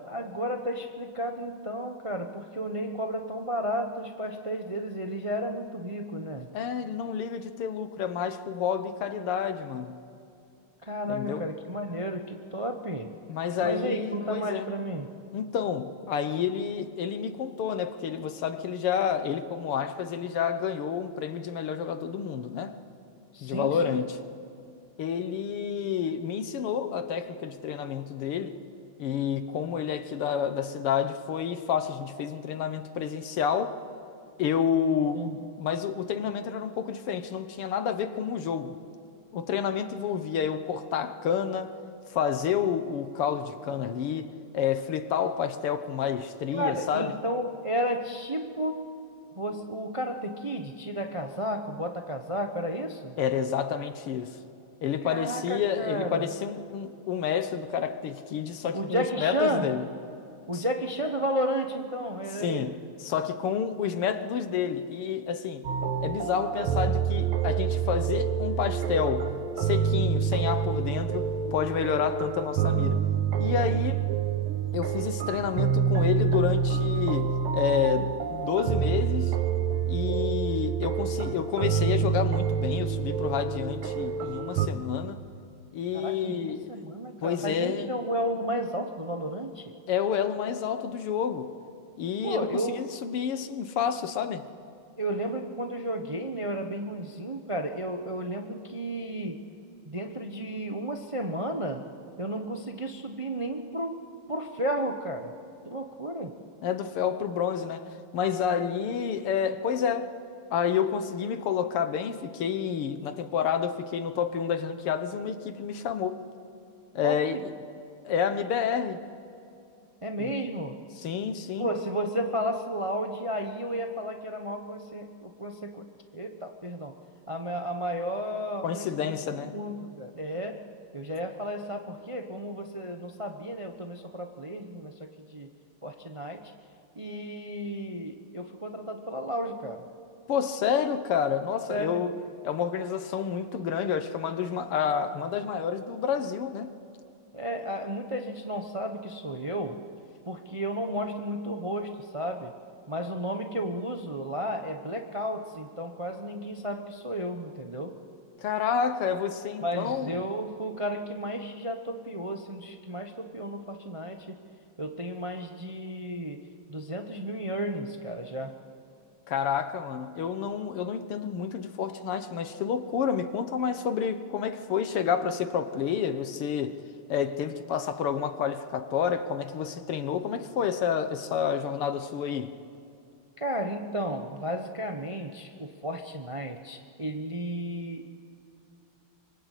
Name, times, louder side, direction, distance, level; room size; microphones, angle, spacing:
voice 1, 0.1-6.5 10.8-13.1 13.6-15.1 23.3-24.0 35.1-35.4 46.5-48.9 49.4-53.2 55.0-56.3 58.7-59.8 60.5-62.8 73.6-73.9 74.3-74.5 85.9-89.7 92.2-92.8 95.0-99.4 99.9-101.9 102.2-104.0 104.3-105.4 105.6-106.4 117.0-117.4 120.0-120.8 121.6-125.9 126.1-127.0 127.3-129.2 129.4-130.6 130.9-135.5 135.8-136.5 137.0-139.9 141.7-142.1 147.3-149.8 150.3-152.5 152.9-158.0 159.6-164.4 164.8-168.6 183.4-188.1, equal, 30° right, 0.5 m, -33 dB
voice 2, 6.5-10.0 11.1-11.5 13.3-14.7 15.3-22.8 23.4-24.2 25.0-28.6 29.0-33.8 34.4-38.8 39.3-41.7 42.1-47.1 53.2-54.4 54.8-59.8 60.5-60.7 62.4-65.7 66.0-69.3 69.6-73.0 73.4-74.1 74.7-79.4 79.9-85.2 85.7-86.7 87.2-87.9 89.9-91.5 92.0-94.5 106.6-110.1 110.5-116.2 117.0-117.4 118.1-119.0 120.2-120.3 121.0-121.7 128.6-129.6 140.3-142.1 142.4-146.7 158.4-160.2 169.3-176.8 177.1-182.5, left 8 dB, 85° left, 2.1 m, -29 dB
sound 1, 65.6-84.7, right 7 dB, 75° right, 2.2 m, -27 dB
25.5 x 24.0 x 8.3 m
omnidirectional pair, 2.4 m